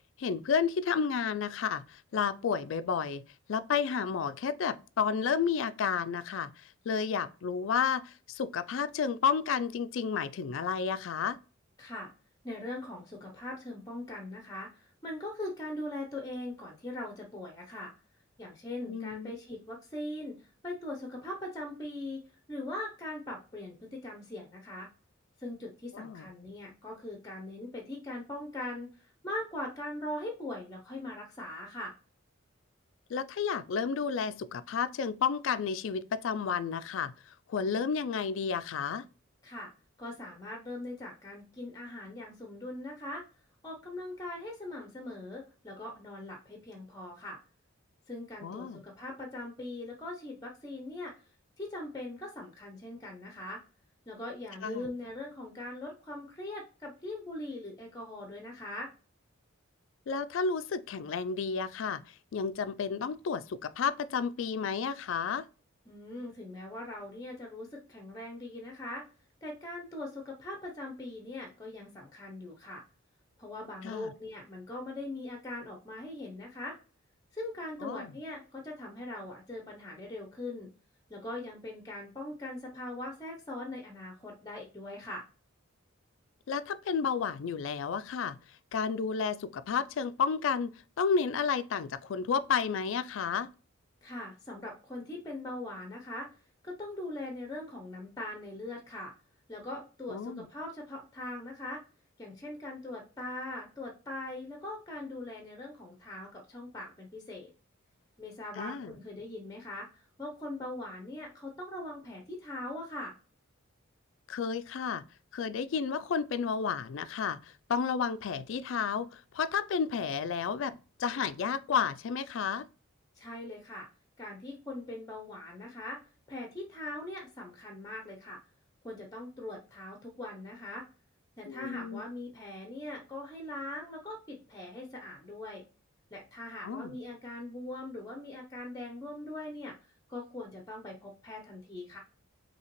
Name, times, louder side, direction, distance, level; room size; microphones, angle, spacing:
voice 1, 0.2-3.2 3.5-6.5 6.9-11.4 18.9-19.3 25.9-26.3 33.1-37.1 37.5-39.1 48.4-48.8 54.6-54.8 60.1-62.0 62.3-65.5 73.8-74.1 77.8-78.1 86.5-88.4 88.7-93.5 100.1-100.4 108.6-108.9 114.3-115.0 115.3-117.4 117.7-122.6 131.5-132.0 136.6-136.9, left 6 dB, 65° left, 0.4 m, -31 dB
voice 2, 11.8-12.1 12.4-17.9 18.4-24.9 25.4-31.9 39.4-39.7 40.0-43.2 43.6-47.4 48.1-51.3 51.6-53.6 54.1-58.9 65.9-69.1 69.4-72.8 73.4-76.8 77.3-80.7 81.1-85.3 94.0-96.3 96.6-99.1 99.5-101.8 102.2-107.5 108.2-113.1 123.2-123.9 124.2-126.0 126.3-128.4 128.8-130.9 131.4-135.6 136.1-142.0, left 1 dB, 15° left, 0.7 m, -41 dB
5.6 x 2.8 x 3.0 m
head